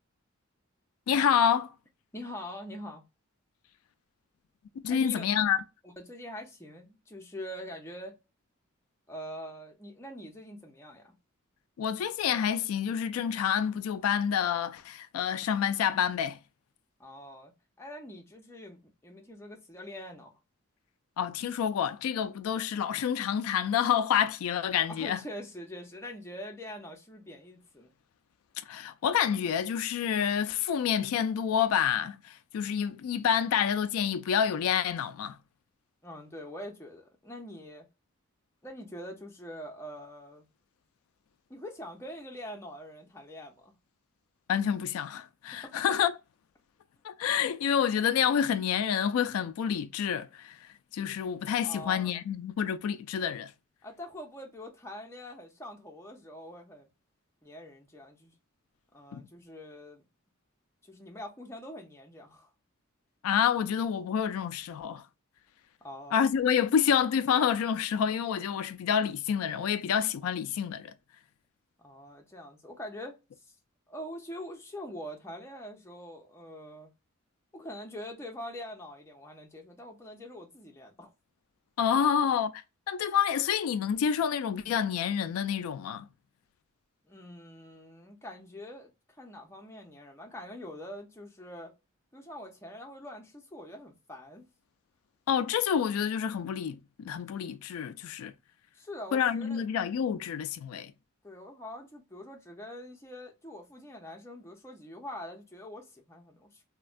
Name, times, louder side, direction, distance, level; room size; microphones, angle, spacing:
voice 1, 1.1-1.7 4.8-5.6 11.8-16.4 21.2-25.2 28.6-35.4 44.5-46.1 47.0-53.5 59.1-59.2 63.2-65.0 66.1-70.9 81.8-86.1 95.3-98.3 99.1-100.9, left 8 dB, 90° left, 0.3 m, -28 dB
voice 2, 2.1-3.0 4.9-5.3 5.8-8.1 9.1-11.1 17.0-17.5 17.8-20.3 24.9-27.9 36.0-37.9 38.6-40.4 41.5-43.7 45.6-45.8 51.6-52.2 53.8-56.9 57.4-58.3 58.9-60.0 60.8-62.5 65.8-66.2 71.8-73.2 73.9-76.9 77.5-81.1 87.1-88.9 89.2-91.7 92.1-94.5 98.7-99.6 101.2-106.6, left 1 dB, 10° left, 0.7 m, -44 dB
3.2 x 2.2 x 2.4 m
head